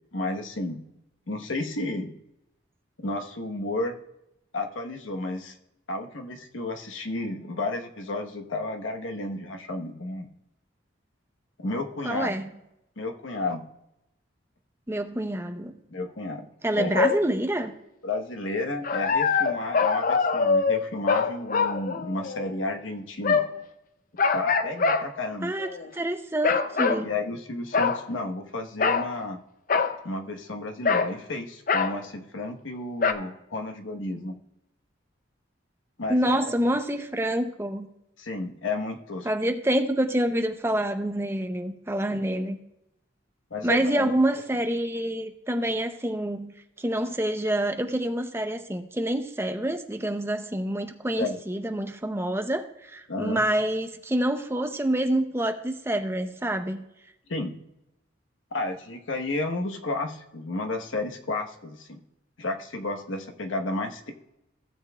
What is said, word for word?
Mas assim, não sei se nosso humor atualizou, mas a última vez que eu assisti vários episódios eu tava gargalhando de rachar o bico. Meu cunhado. Qual é? Meu cunhado. Meu cunhado. Meu cunhado. Ela é brasileira? Brasileira, é refilmada, é uma versão refilmagem de uma série argentina. É legal pra caramba. Ah, que interessante. E aí o Silvio Santos, não, vou fazer uma, uma versão brasileira. E fez, com o Moacir Franco e o Ronald Golias, né? Mas, nossa, é... Moacir Franco. Sim, é muito tosco. Fazia tempo que eu tinha ouvido falar nele, falar nele. Mas, Mas é... e alguma série também, assim, que não seja... Eu queria uma série, assim, que nem Severance, digamos assim, muito conhecida, é. muito famosa, uhum. mas que não fosse o mesmo plot de Severance, sabe? Sim. Ah, a dica aí é um dos clássicos, uma das séries clássicas, assim. Já que você gosta dessa pegada mais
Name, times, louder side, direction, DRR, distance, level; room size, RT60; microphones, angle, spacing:
voice 1, 0.1-0.8 1.3-2.1 3.0-4.0 4.5-5.6 5.9-10.3 11.6-12.4 13.0-13.6 15.9-16.5 16.7-17.1 18.0-23.4 24.3-25.5 27.0-29.4 30.0-34.4 36.0-36.7 38.2-39.3 42.1-42.2 43.5-44.2 51.2-51.4 53.1-53.4 57.3-57.5 58.5-62.0 62.4-64.1, left 2 dB, 85° left, 4 dB, 1.1 m, -32 dB
voice 2, 12.0-12.4 14.9-15.8 16.6-17.7 25.4-27.1 36.1-37.9 39.2-42.6 43.6-56.8, right 1 dB, 10° right, 7 dB, 0.6 m, -27 dB
sound 1, 16.8-17.2 18.8-22.5 23.2-23.6 24.2-25.0 25.6-25.9 26.4-27.0 27.7-28.0 28.8-29.1 29.7-29.9 30.8-31.1 31.7-31.9 33.0-33.1, left 5 dB, 45° left, 0.5 m, -24 dB
16.0 x 7.1 x 2.3 m, 0.87 s
head